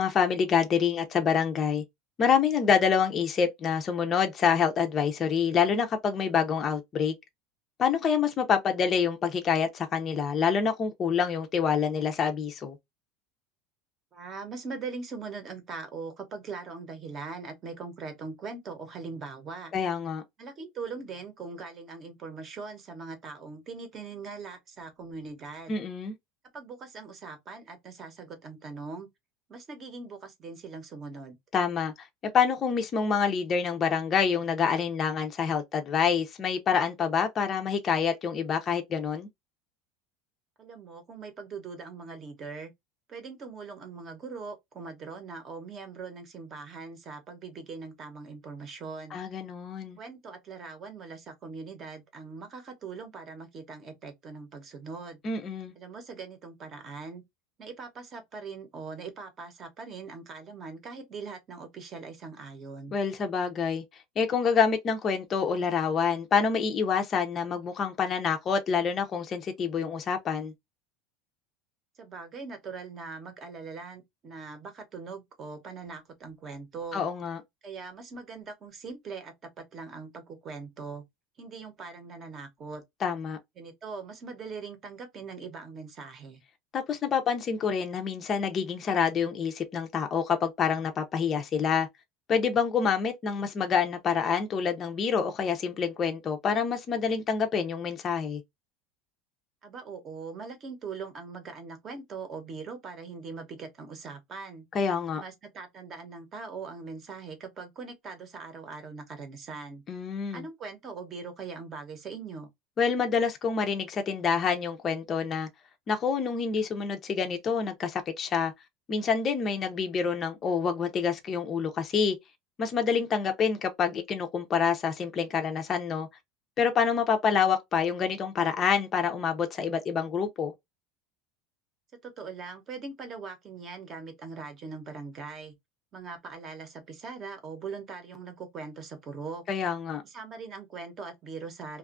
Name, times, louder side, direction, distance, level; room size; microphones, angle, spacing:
voice 1, 0.0-1.8 2.2-7.1 7.8-12.8 19.7-20.2 25.7-26.1 31.5-32.1 32.3-39.3 49.1-50.0 55.2-55.7 62.9-63.8 64.2-70.5 76.9-77.4 83.0-83.4 86.7-91.9 92.3-98.4 104.7-105.2 109.9-110.5 112.8-115.5 115.9-118.5 118.9-122.2 122.6-126.1 126.6-130.5 139.5-140.0, left 6 dB, 25° left, 0.5 m, -27 dB
voice 2, 14.1-19.7 20.4-25.8 26.5-29.1 29.5-31.4 40.6-42.7 43.1-49.2 50.0-55.2 55.7-57.2 57.6-62.9 72.0-77.0 77.6-81.0 81.4-82.8 83.6-86.4 99.6-104.7 105.2-109.8 110.3-112.5 132.0-135.5 135.9-139.4 140.0-141.8, right 4 dB, 30° right, 0.8 m, -41 dB
2.5 x 2.3 x 2.4 m
supercardioid pair, 155°, 0 cm